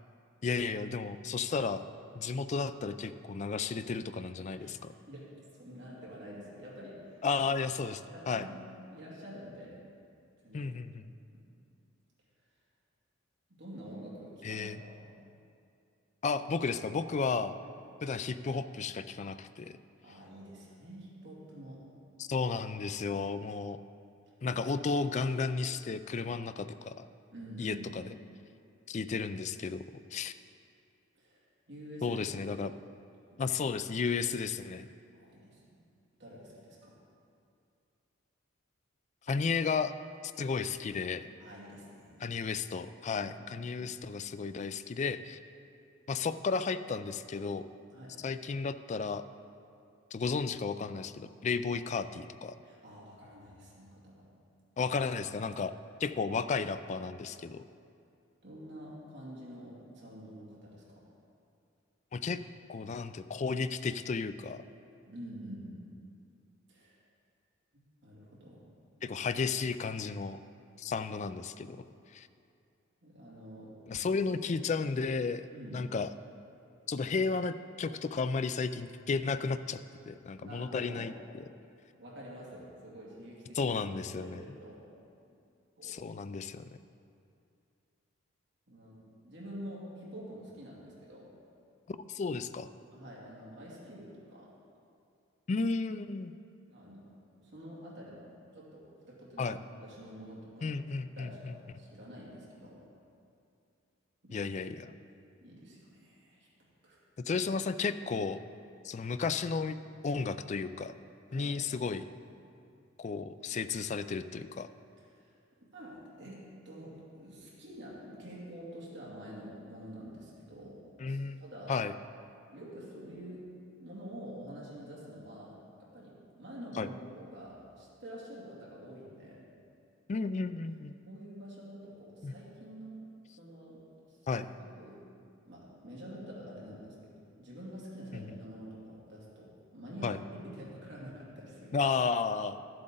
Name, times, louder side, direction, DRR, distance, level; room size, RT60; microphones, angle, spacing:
voice 1, 0.4-1.8 2.1-4.9 7.2-8.0 8.3-8.5 10.5-11.0 14.4-14.8 16.2-17.5 18.0-19.7 22.2-23.8 24.4-27.1 27.6-28.0 28.9-29.8 30.1-30.3 32.0-32.7 33.4-34.9 39.3-39.9 40.4-41.2 42.2-45.4 46.1-47.7 48.2-49.2 50.1-52.6 54.8-57.6 62.1-62.4 62.7-64.6 69.0-70.4 70.8-71.8 72.1-72.3 73.9-76.1 76.9-79.8 80.1-81.1 83.5-84.5 85.8-86.7 91.9-92.7 95.5-96.3 99.4-99.6 100.6-101.5 104.3-104.9 107.3-108.4 108.8-109.8 110.0-110.9 111.3-112.0 113.0-114.7 121.0-121.4 121.7-121.9 126.8-126.9 130.1-131.0 132.2-132.3 134.3-134.5 140.0-140.2 141.7-142.6, left 4 dB, 35° left, 12 dB, 0.3 m, -33 dB
voice 2, 5.5-7.2 8.1-8.6 8.9-9.7 10.4-10.7 11.3-11.5 13.6-15.1 17.6-17.7 20.0-21.8 27.3-28.0 31.1-32.4 33.3-33.7 35.1-35.8 36.2-37.0 41.4-42.2 43.1-43.6 47.9-48.2 52.6-54.3 58.4-61.0 65.1-66.0 66.7-67.0 68.0-68.6 73.0-74.2 75.5-75.8 80.4-81.1 81.9-83.7 84.1-84.9 85.3-85.4 85.8-86.0 88.7-91.3 92.9-94.5 96.7-99.5 99.8-100.7 101.2-102.8 104.2-104.5 105.4-107.0 111.3-111.5 115.0-121.7 122.5-123.4 123.8-129.4 131.1-133.0 133.3-134.2 134.6-135.1 135.4-141.7 142.3-142.4, equal, 55° right, -6 dB, 2.6 m, -48 dB
12.5 x 7.8 x 3.8 m, 2.5 s
head